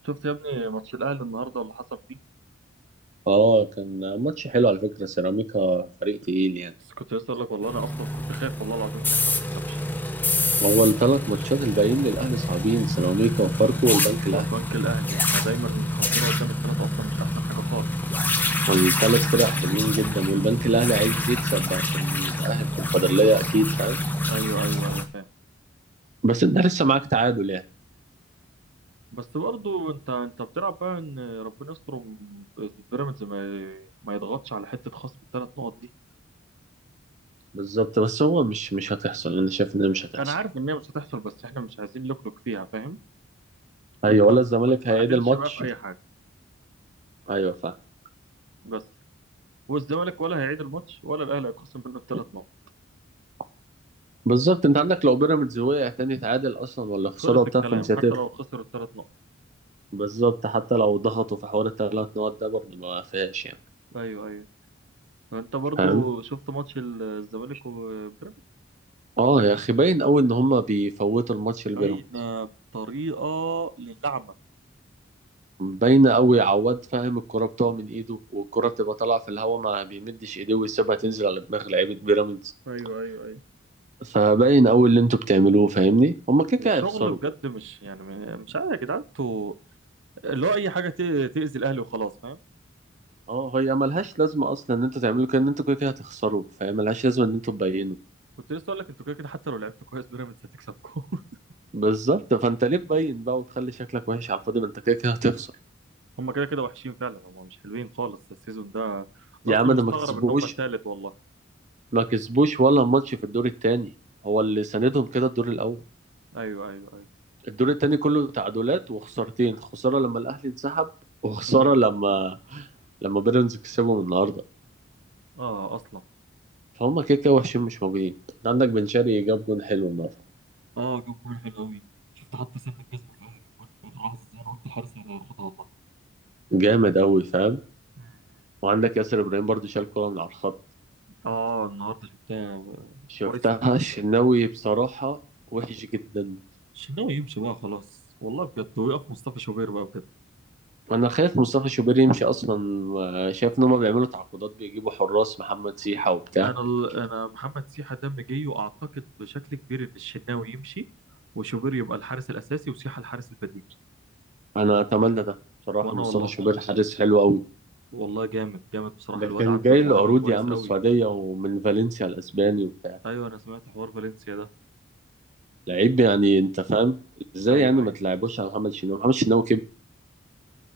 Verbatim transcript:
شفت يا ابني ماتش الاهلي النهارده اللي حصل فيه؟ اه، كان ماتش حلو على فكرة. سيراميكا فريق تقيل يعني. بس كنت لسه اقول لك والله انا اصلا كنت خايف والله العظيم سيراميكا ما تكسبش. هو الثلاث ماتشات الباقيين للأهلي صعبين: سيراميكا وفاركو والبنك الأهلي. والبنك الاهلي احنا دايما حاطين قدام الثلاثه اصلا مش احسن حاجه خالص. والثلاث فرق حلوين جدا، والبنك الأهلي عايز يكسب عشان يتأهل في القدرية أكيد، فاهم؟ ايوه ايوه انا فاهم. بس أنت لسه معاك تعادل يعني. بس برضه انت انت بتلعب بقى ان ربنا يستر وم- بيراميدز ما ي- ما يضغطش على حته خصم الثلاث نقط دي. بالظبط، بس هو مش مش هتحصل. أنا شايف إنها مش انا هتحصل. عارف ان هي مش هتحصل بس احنا مش عايزين نخرج فيها، فاهم؟ أيوة، ولا ما الزمالك ما هيعيد نعدلش بقى في الماتش؟ اي حاجه. أيوة فاهم. بس والزمالك ولا هيعيد الماتش ولا الاهلي هيقسم بينا الثلاث نقط. بالظبط، أنت عندك لو بيراميدز وقع تاني تعادل أصلا ولا خسارة خلص وبتاخد، الكلام مش حتى هتفرق. لو خسروا الثلاث نقط. بالظبط، حتى لو ضغطوا في حوار الثلاث نقط ده برضه ما فيهاش يعني. ايوه ايوه. انت فاهم. برضو شفت ماتش الزمالك وبيراميدز؟ اه يا اخي، باين قوي ان هما بيفوتوا الماتش البيراميدز. باينه بطريقه للأعمى. باينه قوي. عواد فاهم الكرة بتقع من ايده، والكرة بتبقى طالعه في الهواء، ما بيمدش ايديه ويسيبها تنزل على دماغ لعيبه بيراميدز. ايوه ايوه ايوه. فباين قوي اللي انتوا بتعملوه، فاهمني؟ هما كده كده الشغل هيخسروا. بجد مش يعني مش عارف يا جدعان انتوا اللي هو اي حاجه ت- تاذي الاهلي وخلاص، فاهم؟ اه، هي ملهاش لازمه اصلا ان انتوا تعملوا كده، ان انتوا كده كده هتخسروا، فهي ملهاش لازمه ان انتوا تبينوا. كنت لسه اقول لك انتوا كده كده حتى لو لعبتوا كويس بيراميدز هتكسبكم. بالظبط، فانت ليه تبين بقى وتخلي شكلك وحش على الفاضي؟ ما انت كده كده هتخسر. هم كده كده وحشين فعلا، هم مش حلوين خالص السيزون ده. انا يا عم اصلا ده ما مستغرب ان هم كسبوش. التالت والله. ما كسبوش ولا ماتش في الدور التاني. هو اللي ساندهم كده الدور الاول. ايوه ايوه ايوه. الدور التاني كله تعادلات وخسارتين: خسارة لما الأهلي انسحب، وخسارة لما لما بيراميدز كسبهم النهاردة. اه اصلا. فهم كده كده وحشين مش موجودين. انت عندك بن شرقي جاب جون حلو النهاردة. اه جاب جول حلو قوي. شفت حتى سن الجزمه في اخر الجول كنت راح ازاي، انا قلت الحارس هياخدها والله. جامد أوي، فاهم؟ وعندك ياسر إبراهيم برضو شال كورة من على الخط. اه النهارده شفتها. كويس ان شفتها. الشناوي بصراحة وحش جدا. الشناوي يمشي بقى خلاص والله بجد، ويقف مصطفى شوبير بقى بجد. أنا خايف مصطفى شوبير يمشي أصلا. شايف إن هما بيعملوا تعاقدات، بيجيبوا حراس محمد سيحة وبتاع. انا ال- انا محمد سيحة ده جاي واعتقد بشكل كبير ان الشناوي يمشي وشوبير يبقى الحارس الاساسي وسيحة الحارس البديل. أنا أتمنى ده بصراحة. وانا مصطفى والله شوبير حارس حلو أوي. والله جامد جامد بصراحة، ده الواد كان عنده جاي له عروض يا كويس عم، قوي. السعودية ومن فالنسيا الأسباني وبتاع. ايوه انا سمعت حوار فالنسيا ده. لعيب يعني، أنت فاهم إزاي يعني ايوه ما ايوه. تلعبوش على محمد شناوي؟ محمد شناوي كبر.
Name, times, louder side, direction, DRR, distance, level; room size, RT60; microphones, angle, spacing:
voice 1, 0.0-1.8 2.1-2.2 7.0-9.8 14.3-17.9 24.3-25.2 29.1-35.9 40.2-42.2 42.5-43.0 44.1-44.4 44.9-45.9 48.6-48.8 49.7-52.4 57.2-59.0 63.9-64.5 65.3-68.3 71.8-72.5 72.7-74.3 82.7-83.4 86.6-89.5 90.2-92.4 98.5-100.3 100.8-101.2 106.2-108.2 108.5-109.1 109.4-111.1 116.3-117.1 121.5-121.7 125.4-126.0 130.8-131.8 132.2-133.4 133.8-135.5 138.0-138.1 141.2-142.0 142.3-142.9 143.2-143.4 146.7-147.8 148.2-150.0 156.4-160.9 161.3-163.2 165.8-166.3 167.9-170.7 173.0-174.5 177.5-177.9, right 4 dB, 75° right, 15 dB, 0.8 m, -31 dB
voice 2, 3.3-6.7 10.6-14.4 18.7-24.0 26.2-27.6 37.5-40.3 44.0-45.6 47.3-47.7 54.3-58.1 59.9-63.4 65.8-66.0 69.2-72.0 75.6-82.4 84.1-87.2 93.3-98.0 101.7-105.5 109.5-110.5 111.9-113.9 114.2-115.8 117.5-120.9 121.2-122.7 123.0-124.3 126.8-128.1 128.4-130.1 136.5-137.6 138.6-140.5 143.1-145.2 145.5-146.4 150.9-156.5 164.5-165.3 165.7-167.4 169.2-173.0 175.7-177.0 177.3-179.6, right 2 dB, 40° right, 11 dB, 0.7 m, -22 dB
sound 1, 7.6-25.0, left 1 dB, 10° left, 1.1 m, -26 dB
9.4 x 7.3 x 8.8 m, 0.36 s
head